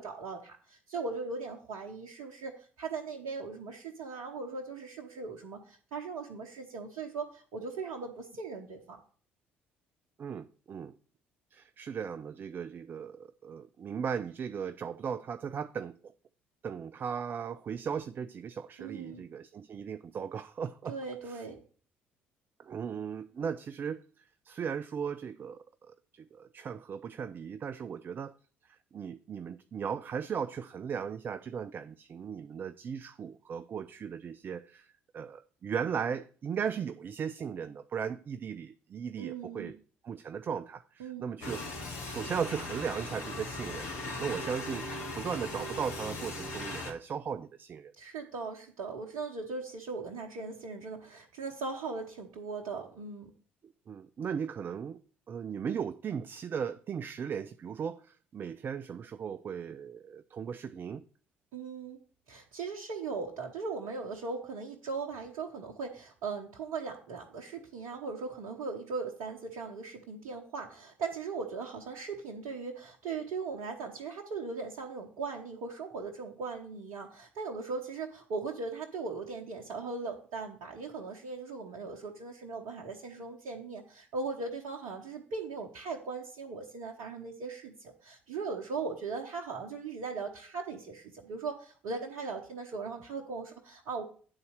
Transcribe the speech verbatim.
找到他。所以我就有点怀疑，是不是他在那边有什么事情啊，或者说就是是不是有什么发生了什么事情，所以说我就非常的不信任对方。嗯嗯。是这样的，这个这个呃，明白你这个找不到他，在他等等他回消息这几个小时里，这嗯，个心情一定很糟糕。对对，嗯，那其实虽然说这个呃这个劝和不劝离，但是我觉得你你们你要还是要去衡量一下这段感情你们的基础和过去的这些，呃，原来应该是有一些信任的，不然异地里异地也不嗯会目前的状态。那么嗯去首先要去衡量一下这些信任，那我相信不断的找不到他的过程中也在消耗你的信任。是的，是的，我真的觉得就是其实我跟他之间的信任真的真的消耗的挺多的，嗯。嗯，那你可能呃，你们有定期的定时联系，比如说每天什么时候会通过视频？嗯，其实是有的，就是我们有的时候可能一周吧，一周可能会，嗯，通过两两个视频啊，或者说可能会有一周有三次这样的一个视频电话。但其实我觉得好像视频对于对于对于我们来讲，其实它就有点像那种惯例或生活的这种惯例一样。但有的时候其实我会觉得他对我有点点小小的冷淡吧，也可能是因为就是我们有的时候真的是没有办法在现实中见面，然后我会觉得对方好像就是并没有太关心我现在发生的一些事情。比如说有的时候我觉得他好像就是一直在聊他的一些事情，比如说我在跟他聊天的时候，然后他会跟我说啊，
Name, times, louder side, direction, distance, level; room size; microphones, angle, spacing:
voice 1, 0.0-9.0 18.8-19.2 20.9-21.6 39.2-39.7 41.0-41.3 48.0-53.3 61.5-62.0 62.3-94.0, right 4 dB, 60° right, 0.9 m, -39 dB
voice 2, 10.2-10.9 11.5-16.0 16.6-21.0 21.2-21.5 22.6-28.3 28.6-34.9 35.1-39.8 40.0-41.6 42.1-47.9 53.9-55.0 55.3-61.0, right 7 dB, 35° right, 0.4 m, -37 dB
sound 1, 41.4-46.9, left 2 dB, 55° left, 1.8 m, -39 dB
9.7 x 4.1 x 6.4 m
figure-of-eight pair, 50°, 6 cm